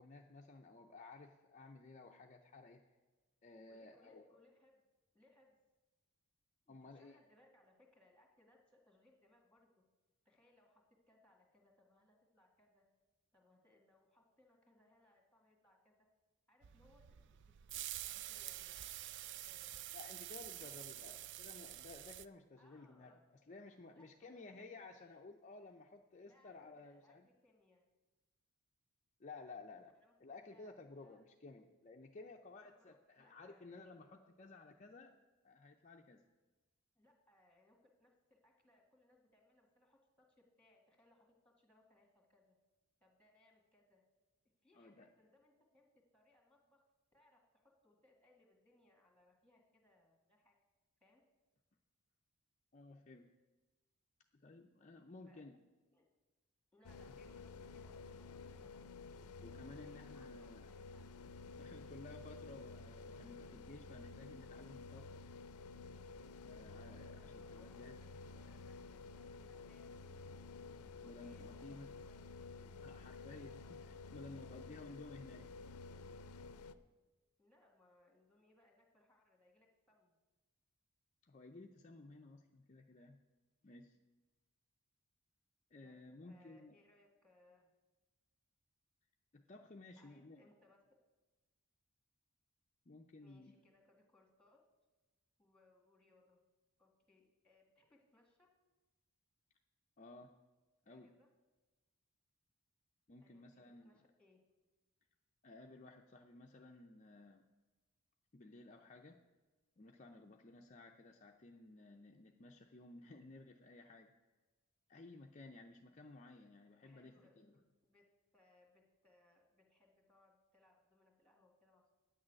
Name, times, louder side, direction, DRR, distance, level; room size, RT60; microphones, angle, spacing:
voice 1, 0.0-2.8 3.4-4.2 6.7-7.2 19.9-27.3 29.2-29.9 30.2-35.1 35.4-36.2 44.7-45.1 52.7-53.3 54.3-55.6 57.0-57.2 59.4-60.7 61.6-65.2 66.4-68.2 68.5-68.6 71.0-72.0 72.8-75.5 81.2-83.2 83.6-84.0 85.7-86.8 89.3-90.5 92.9-93.5 100.0-100.4 100.9-101.1 103.1-103.9 105.4-107.4 108.3-109.2 109.8-114.1 114.9-117.5, left 3 dB, 35° left, 2 dB, 0.5 m, -56 dB
voice 2, 3.7-4.9 5.1-5.6 6.6-9.7 10.2-12.8 13.3-16.0 16.5-18.8 19.4-20.0 20.4-21.2 22.6-23.2 23.9-25.1 26.2-27.8 29.9-31.2 32.6-34.1 36.9-42.6 43.0-44.0 44.6-46.9 47.1-50.6 51.0-51.2 55.3-55.4 55.9-56.0 56.7-58.8 59.8-61.1 67.4-69.9 71.0-71.8 72.1-72.6 77.4-80.1 85.8-86.0 86.3-87.7 89.5-89.6 90.0-90.8 93.2-94.6 95.4-96.4 96.8-98.5 100.8-101.3 103.2-104.4 116.8-118.0 118.3-121.9, left 1 dB, 5° left, 1 dB, 1.7 m, -71 dB
sound 1, 16.6-22.3, right 14 dB, 50° right, 0.3 m, -48 dB
sound 2, 56.8-76.7, left 3 dB, 80° left, 0.5 m, -52 dB
9.4 x 6.5 x 8.8 m, 1.2 s
head